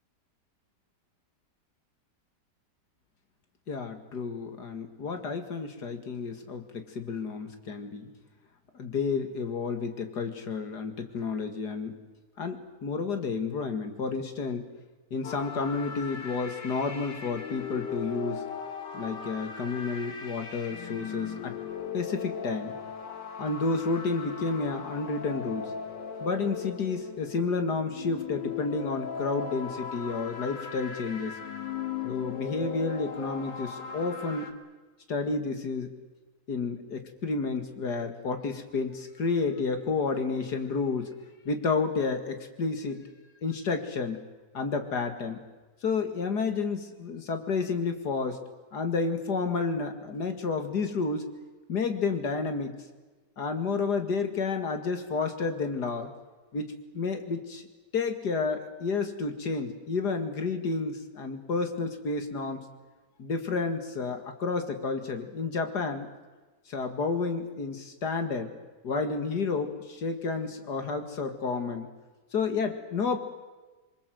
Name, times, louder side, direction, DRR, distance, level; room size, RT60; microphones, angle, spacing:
voice 1, 3.7-8.1 8.8-11.9 12.4-14.7 15.1-18.4 18.9-21.6 21.9-22.8 23.4-25.7 26.2-31.3 32.0-34.5 35.1-35.9 36.5-41.1 41.5-43.0 43.4-44.2 44.5-45.4 45.8-48.4 48.7-51.3 51.7-52.8 53.4-56.1 56.5-57.6 57.9-62.7 63.2-66.1 66.7-68.5 68.8-71.9 72.3-73.2, left 4 dB, 65° left, 7 dB, 2.6 m, -30 dB
sound 1, 15.2-34.5, left 6 dB, 80° left, 2.7 m, -38 dB
26.5 x 23.0 x 7.8 m, 1.2 s
omnidirectional pair, 1.9 m